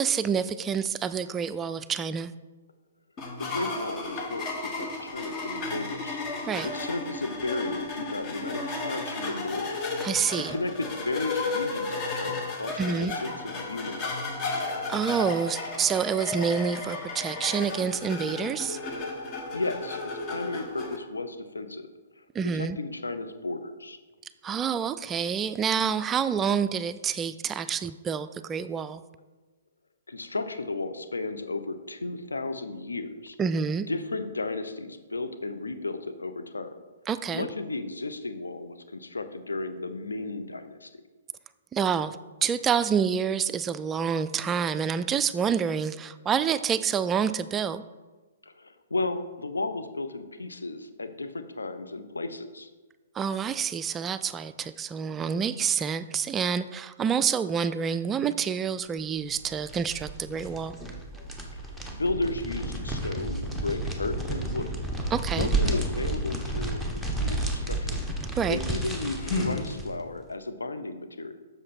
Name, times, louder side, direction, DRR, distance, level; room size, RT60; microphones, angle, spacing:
voice 1, 0.0-2.3 6.5-6.7 10.0-10.6 12.8-13.1 14.9-18.8 22.3-22.8 24.4-29.0 33.4-33.9 37.1-37.5 41.7-42.2 42.4-47.8 53.2-60.7 65.1-65.5 68.4-68.6, right 7 dB, 20° right, 13 dB, 0.3 m, -28 dB
guitar string rubbed with coin, 3.2-21.0, left 3 dB, 30° left, 1.4 m, -34 dB
voice 2, 3.4-6.2 6.6-9.7 10.5-13.9 19.5-21.9 22.2-22.3 22.5-24.0 30.1-33.4 33.9-36.7 37.3-40.9 48.4-52.7 61.5-64.8 65.3-68.0 68.5-71.3, left 2 dB, 85° left, 8 dB, 0.8 m, -34 dB
sound 1, 59.3-69.9, right 2 dB, 5° left, 1.1 m, -31 dB
sound 2, 68.7-70.3, left 3 dB, 45° left, 2.0 m, -33 dB
7.7 x 6.5 x 4.3 m, 1.3 s
figure-of-eight pair, 125°, 0 cm